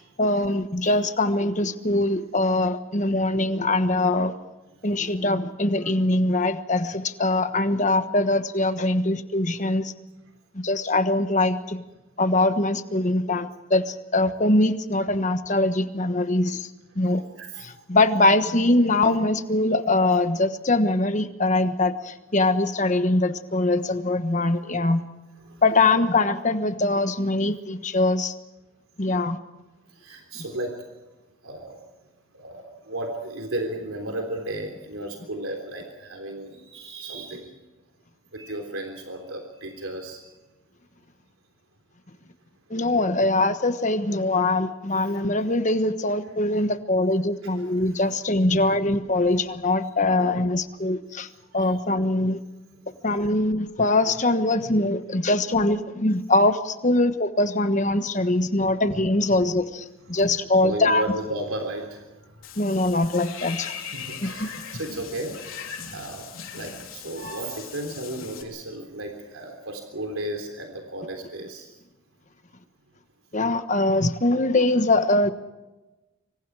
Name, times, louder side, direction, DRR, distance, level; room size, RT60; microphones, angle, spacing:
voice 1, 0.2-4.3 4.8-9.9 10.5-11.8 12.2-16.7 17.0-17.2 17.6-25.0 25.6-28.3 29.0-29.4 42.7-51.3 51.5-52.4 53.0-61.0 62.6-63.7 64.2-64.5 73.3-75.3, left 2 dB, 35° left, 9 dB, 1.3 m, -22 dB
voice 2, 17.1-17.6 30.0-30.7 31.4-31.7 32.4-37.5 38.3-40.2 45.0-45.2 46.6-46.7 47.4-47.5 48.5-48.6 51.6-51.8 60.1-62.0 63.9-66.3 66.5-71.7, right 1 dB, 80° right, 3 dB, 3.5 m, -34 dB
Water / Bathtub (filling or washing), 62.4-68.4, left 7 dB, 75° left, 3.8 m, -39 dB
25.5 x 25.5 x 4.8 m, 1.1 s
head